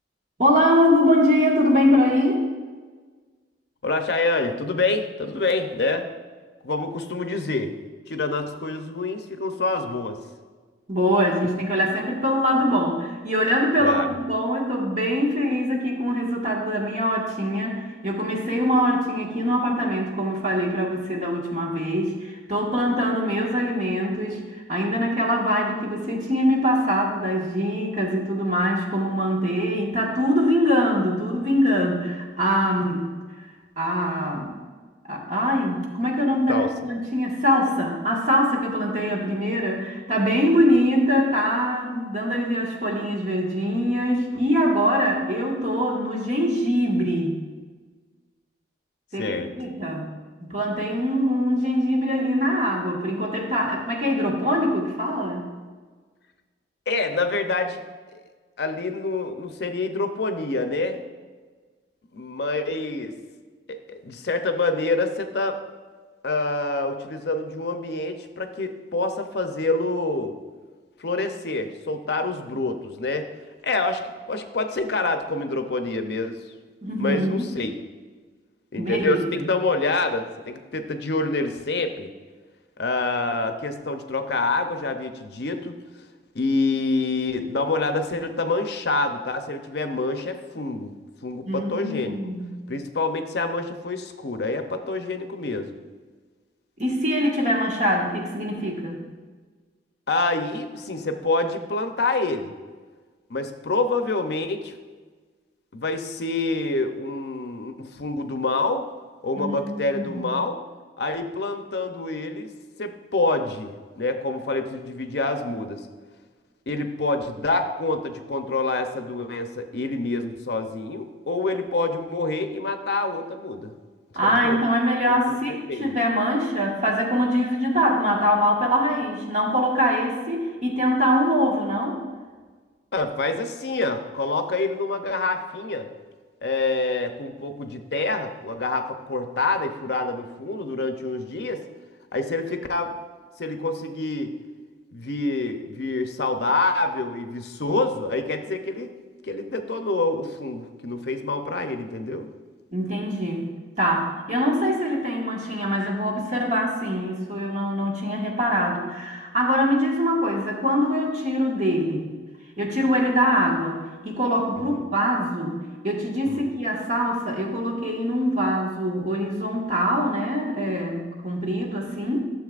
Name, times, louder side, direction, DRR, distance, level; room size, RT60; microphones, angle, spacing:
voice 1, 0.4-2.4 10.9-33.1 33.8-34.5 35.1-47.4 49.1-50.1 50.4-55.4 76.8-77.4 78.8-79.5 91.4-92.5 96.8-99.0 109.3-110.2 124.1-132.0 152.7-153.5 153.8-162.1 162.6-163.8 164.0-165.6 165.8-172.2, equal, 40° right, -2 dB, 1.6 m, -23 dB
voice 2, 3.8-6.1 6.6-7.7 8.1-10.2 13.8-14.1 36.5-36.7 49.2-49.5 56.9-57.8 58.6-61.0 62.1-63.1 63.7-65.6 66.2-70.4 71.0-73.3 73.6-74.0 74.3-76.4 77.0-77.7 78.7-82.1 82.8-85.8 86.3-90.9 91.2-92.2 92.7-95.8 100.1-102.5 103.3-104.8 105.7-108.8 109.2-110.6 111.0-112.5 112.8-115.9 116.7-123.7 124.2-124.6 125.0-125.2 125.5-126.0 132.9-135.9 136.4-141.6 142.1-142.9 143.4-144.3 144.9-148.9 149.2-152.3 164.6-164.9 166.3-166.5, left 3 dB, 65° left, 7 dB, 0.6 m, -26 dB
12.5 x 6.8 x 2.4 m, 1.4 s
head